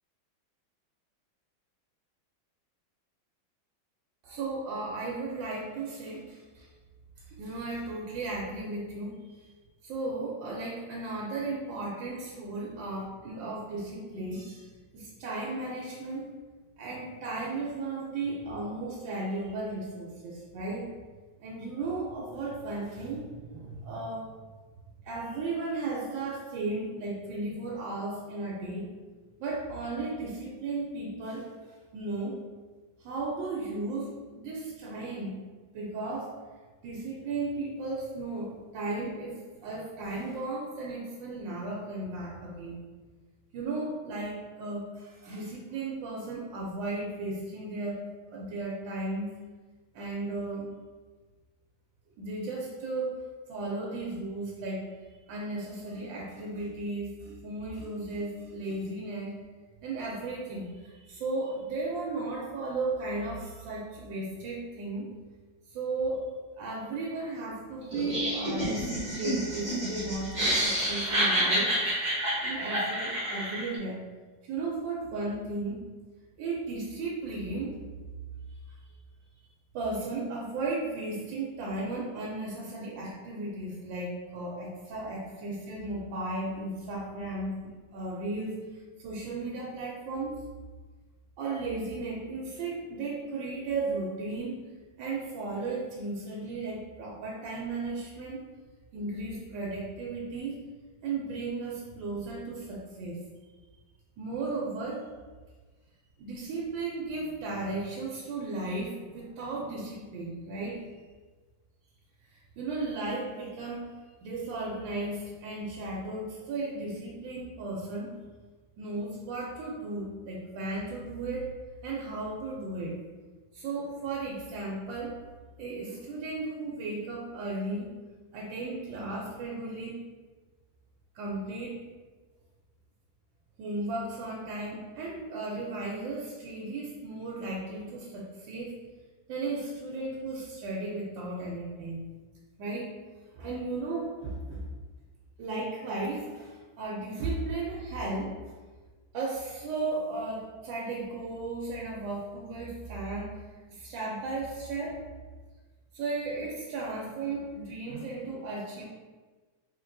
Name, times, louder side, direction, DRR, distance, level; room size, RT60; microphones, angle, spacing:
voice 1, 4.2-6.7 7.2-9.5 9.8-14.7 14.9-16.3 16.8-20.9 21.4-24.3 25.0-28.9 29.4-32.4 33.0-35.3 35.7-36.3 36.8-42.8 43.5-48.1 48.3-49.3 49.9-50.7 52.2-54.9 55.3-59.4 59.8-65.1 65.7-71.8 72.4-74.0 74.4-75.8 76.4-77.8 78.7-78.8 79.7-90.4 91.4-94.7 95.0-98.5 98.9-100.6 101.0-103.2 104.2-105.1 106.2-110.8 112.3-113.9 114.2-118.1 118.8-121.6 121.8-123.0 123.5-125.2 125.6-127.9 128.3-130.0 131.1-131.8 133.6-138.8 139.3-142.1 142.6-142.9 143.3-144.6 145.4-148.3 149.1-153.4 153.7-155.0 155.9-158.8, right 2 dB, 75° right, -3 dB, 1.2 m, -35 dB
Laughter, 67.9-73.7, right 1 dB, 30° right, 0.9 m, -29 dB
3.4 x 2.8 x 2.5 m, 1.4 s
omnidirectional pair, 2.1 m